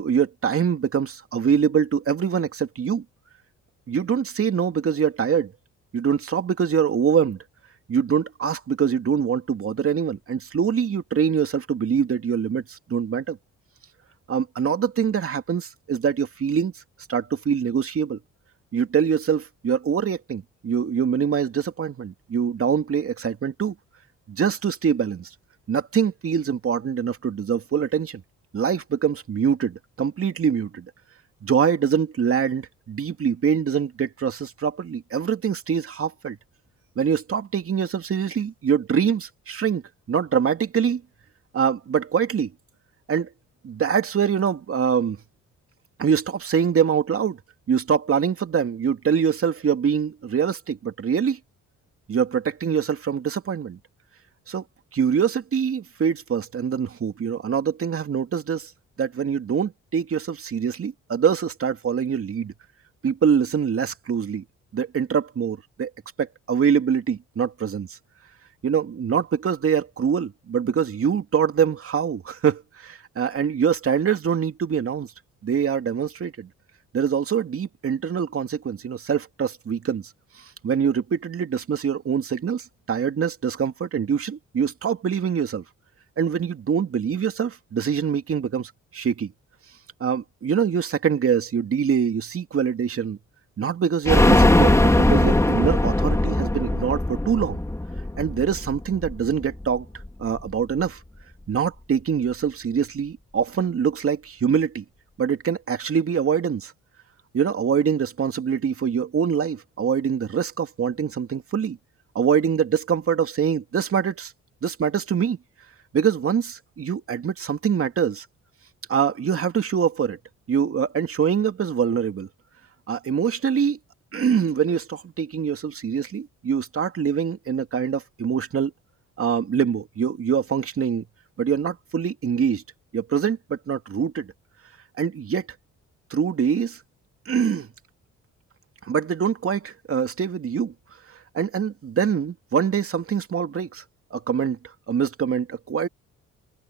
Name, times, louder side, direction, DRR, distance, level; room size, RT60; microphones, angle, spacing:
voice 1, 0.0-3.0 3.9-5.5 5.9-7.4 7.9-13.4 14.3-16.7 17.1-18.2 18.7-23.7 24.3-25.3 25.7-28.2 28.5-30.9 31.4-36.4 37.0-39.8 40.1-41.0 41.5-42.5 43.1-43.3 43.6-45.2 46.0-47.4 47.7-51.4 52.1-53.8 54.5-54.6 54.9-58.7 59.0-62.5 63.0-64.4 64.7-65.9 66.2-68.0 68.6-75.1 75.4-76.5 76.9-80.1 80.4-85.6 86.2-89.3 90.0-93.2 93.6-97.6 98.2-99.9 100.2-101.0 101.5-104.8 105.2-106.7 107.3-111.8 112.1-114.3 114.6-115.4 115.9-118.3 118.9-120.2 120.5-122.3 122.9-123.8 124.1-128.7 129.2-131.0 131.4-132.6 132.9-134.3 135.0-135.4 136.1-136.8 137.3-137.7 138.8-140.7 141.1-143.8 144.1-144.6 144.9-145.9, right 7 dB, 45° right, 2.5 m, -24 dB
sound 1, 94.0-99.7 100.0-100.1 100.4-100.5, left 1 dB, 10° left, 2.5 m, -20 dB
open air
cardioid pair, 90°, 30 cm